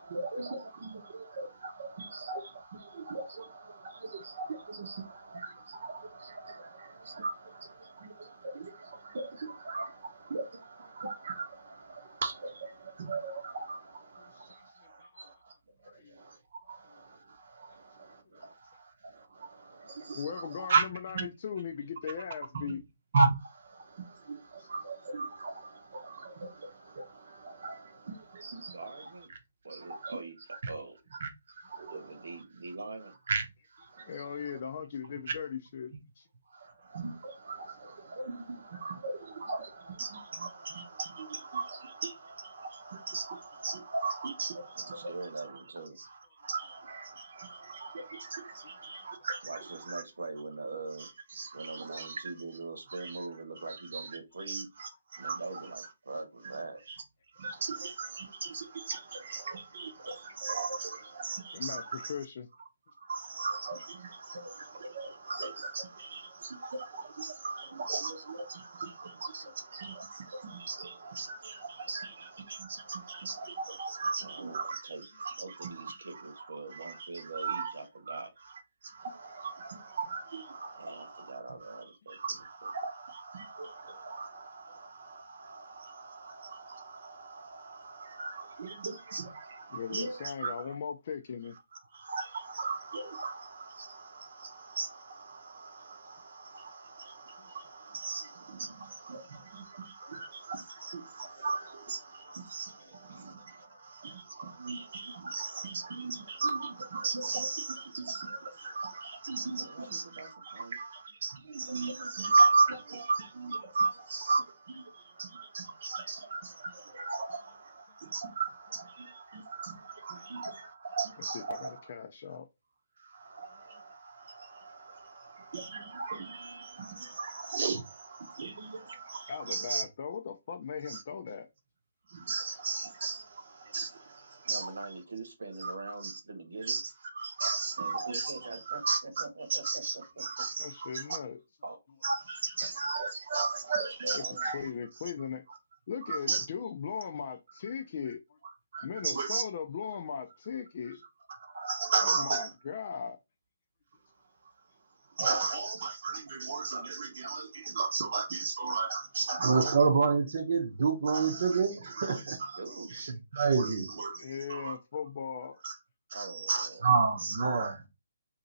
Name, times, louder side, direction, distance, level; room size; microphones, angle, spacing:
voice 1, 0.0-14.6 14.9-15.3 16.2-17.2 17.5-18.5 19.1-20.2 20.7-20.8 21.1-21.3 22.5-22.6 23.1-28.8 29.7-30.2 31.2-31.3 31.6-32.0 33.3-33.5 33.9-34.1 36.6-45.1 46.4-49.5 49.9-50.0 51.4-52.2 53.9-54.0 54.5-55.4 57.4-62.1 63.1-74.9 75.2-75.3 75.6-75.9 77.3-77.7 78.1-78.2 78.8-81.3 82.1-90.6 91.9-121.7 123.1-129.8 130.9-131.0 132.1-134.7 135.6-135.7 136.0-136.1 136.7-136.8 137.2-138.3 138.7-139.0 139.5-141.2 142.0-144.6 146.1-146.5 148.7-149.4 151.5-152.5 155.2-162.6 162.9-164.7 165.6-165.7 166.1-167.9, right 4 dB, 60° right, 0.8 m, -35 dB
voice 2, 14.2-15.3 15.8-16.2 16.6-17.0 17.7-17.8 18.1-18.5 20.1-22.8 24.6-24.7 34.1-36.2 37.7-37.8 48.6-49.0 51.9-52.0 60.3-60.4 61.5-62.5 69.4-69.6 72.0-72.1 73.2-73.4 83.7-84.0 84.3-84.8 89.7-91.6 97.4-97.6 98.2-98.3 98.8-99.5 100.0-100.1 100.8-100.9 101.2-101.5 102.0-102.4 102.8-103.8 104.4-104.6 105.1-105.2 107.7-108.7 110.8-111.0 117.3-117.4 120.2-120.4 121.2-122.5 123.4-123.6 127.0-127.2 128.7-129.0 129.3-131.5 140.6-141.4 144.1-144.2 144.5-145.4 145.9-148.4 148.8-151.0 152.0-153.2 159.2-159.3 164.1-165.6, left 7 dB, 50° left, 0.4 m, -40 dB
voice 3, 28.5-29.3 29.6-31.0 31.8-33.1 44.6-46.0 49.4-51.1 51.5-54.7 55.2-56.8 74.2-75.1 75.3-78.3 80.8-82.2 82.6-82.7 109.5-110.8 134.4-136.8 137.8-140.2 141.6-141.8 144.2-144.8 149.0-149.3 162.5-162.9 166.1-166.9, right 3 dB, 80° right, 1.1 m, -43 dB
2.9 x 2.7 x 3.8 m
hypercardioid pair, 155°, 0 cm